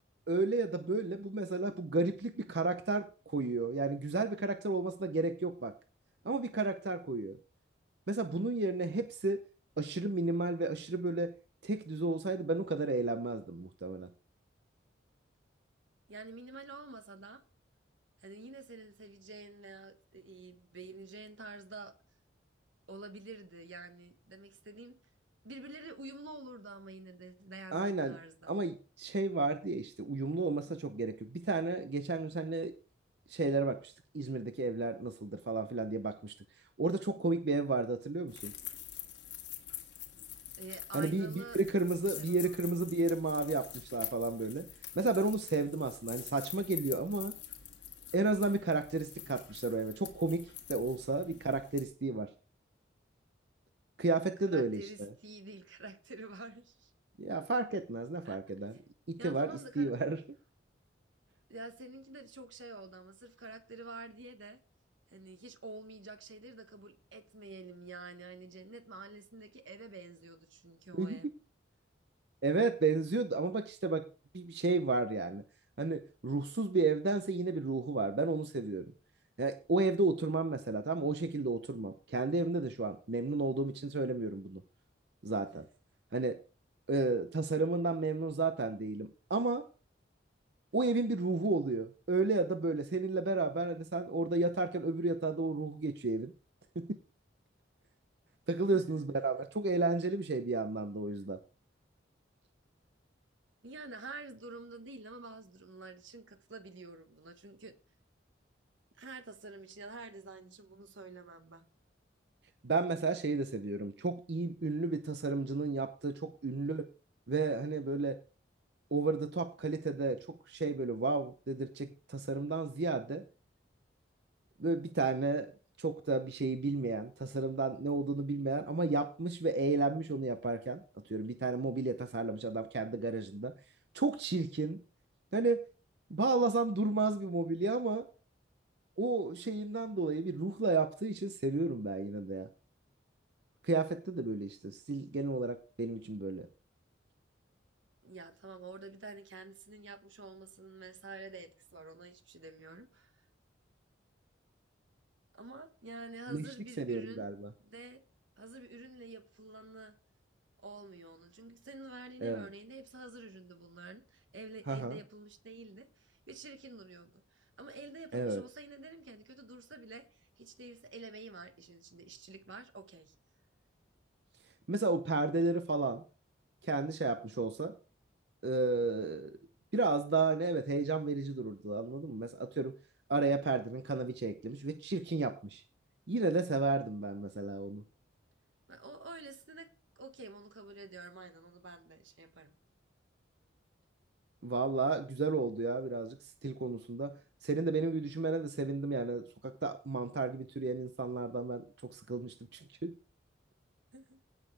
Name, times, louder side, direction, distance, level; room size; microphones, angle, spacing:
voice 1, 0.3-5.7 6.2-7.4 8.1-9.4 9.8-11.3 11.6-14.1 27.7-28.2 28.5-32.7 33.3-36.3 36.8-38.5 40.9-44.7 45.0-47.3 48.1-52.3 54.0-55.1 57.2-58.8 59.1-60.2 71.0-71.2 72.4-74.1 74.3-75.4 75.8-78.9 79.4-84.6 85.2-85.7 86.1-86.4 86.9-89.7 90.7-96.3 96.8-97.0 98.5-101.4 112.6-116.9 117.3-118.2 118.9-123.2 124.6-125.5 125.8-130.8 131.1-133.5 133.9-134.8 135.3-135.6 136.1-138.1 139.0-142.5 143.6-146.5 156.3-156.4 156.8-157.5 162.2-162.5 164.7-165.0 168.1-168.4 174.7-176.0 176.6-177.8 178.4-179.4 179.7-182.7 183.1-185.6 186.1-187.8 194.4-197.1 197.4-202.9, right 3 dB, 60° right, 0.7 m, -32 dB
voice 2, 16.1-17.4 18.2-22.0 22.9-25.0 25.4-28.6 40.6-41.6 42.0-42.7 54.5-56.9 58.2-58.4 58.7-58.8 59.2-59.9 61.5-64.6 65.1-71.3 85.5-85.6 98.7-99.1 103.6-107.8 109.0-111.7 148.0-153.1 155.3-157.3 157.6-158.0 158.4-160.0 160.6-173.1 188.7-192.5 203.9-204.2, right 3 dB, 85° right, 1.3 m, -49 dB
sound 1, 38.3-51.8, left 12 dB, 70° left, 1.7 m, -46 dB
16.5 x 6.5 x 3.3 m
head